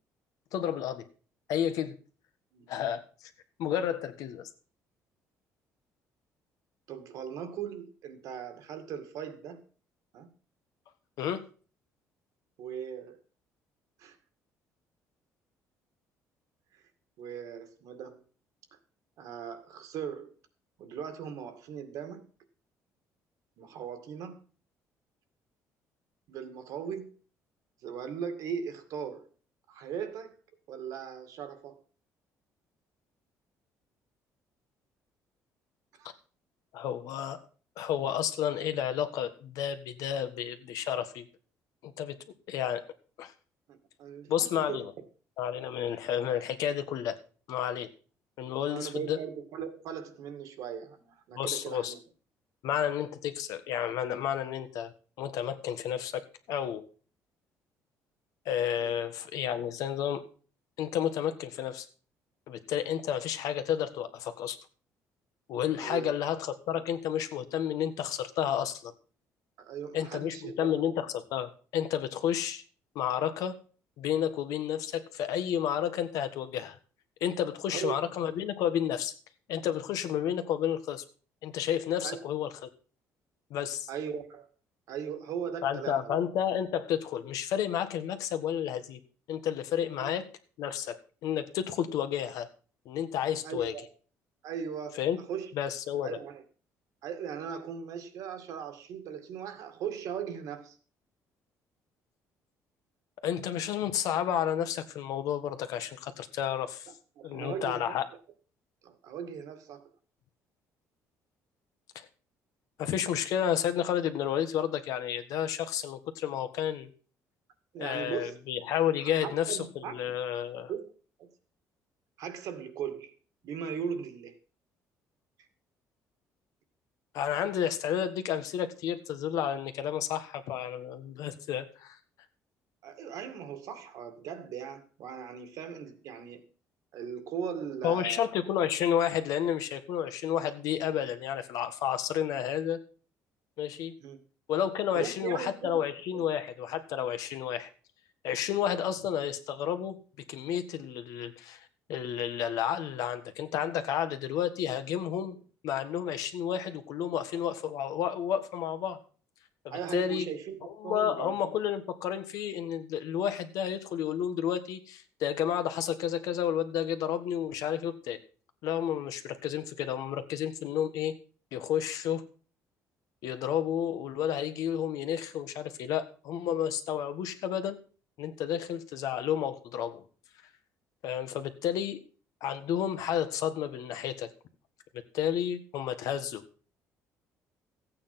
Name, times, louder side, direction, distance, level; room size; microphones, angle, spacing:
voice 1, 0.5-1.1 1.5-2.0 2.7-3.0 3.6-4.5 11.2-11.5 36.7-37.4 37.8-41.2 41.8-42.2 42.5-42.8 43.2-43.3 44.3-44.9 45.4-47.2 47.5-47.9 48.4-49.2 51.3-51.9 52.6-56.8 58.4-60.2 60.8-61.9 62.5-64.6 65.5-68.9 69.9-72.6 72.9-73.6 74.0-76.8 77.2-79.1 79.5-81.0 81.4-82.5 83.5-83.9 85.6-89.0 89.3-90.3 90.6-92.5 92.8-93.7 95.0-95.2 95.5-96.2 103.2-106.9 107.2-108.0 111.9-112.1 112.8-116.9 117.8-120.7 127.1-132.0 137.8-142.8 143.6-143.9 144.5-147.7 148.2-150.0 150.3-155.4 155.6-159.0 159.6-160.3 160.7-168.2 168.6-171.1 171.5-172.2 173.2-177.8 178.2-180.0 181.0-182.0 182.4-184.3 185.1-186.4, left 9 dB, 70° left, 1.5 m, -31 dB
voice 2, 6.9-9.6 10.1-10.3 12.6-13.2 14.0-14.2 16.7-16.8 17.2-18.2 19.2-20.3 20.8-22.3 23.6-24.4 26.3-27.1 27.8-29.3 29.7-30.4 30.7-31.8 36.0-36.1 43.7-44.9 48.6-52.0 58.8-59.0 65.8-66.1 69.6-71.0 77.7-78.1 82.0-82.2 83.9-84.5 84.9-86.2 90.0-90.1 93.4-93.9 94.4-95.0 95.3-95.5 96.0-96.4 97.0-100.8 106.9-108.0 108.8-109.9 117.7-118.4 119.0-120.1 120.7-120.9 121.2-121.3 122.2-123.1 123.4-124.4 125.4-125.5 132.8-136.5 136.9-138.3 144.0-144.2 144.9-145.8 146.1-146.2 159.7-161.4, right 7 dB, 65° right, 2.1 m, -39 dB
14.5 x 8.8 x 5.8 m
cardioid pair, 155°, 6 cm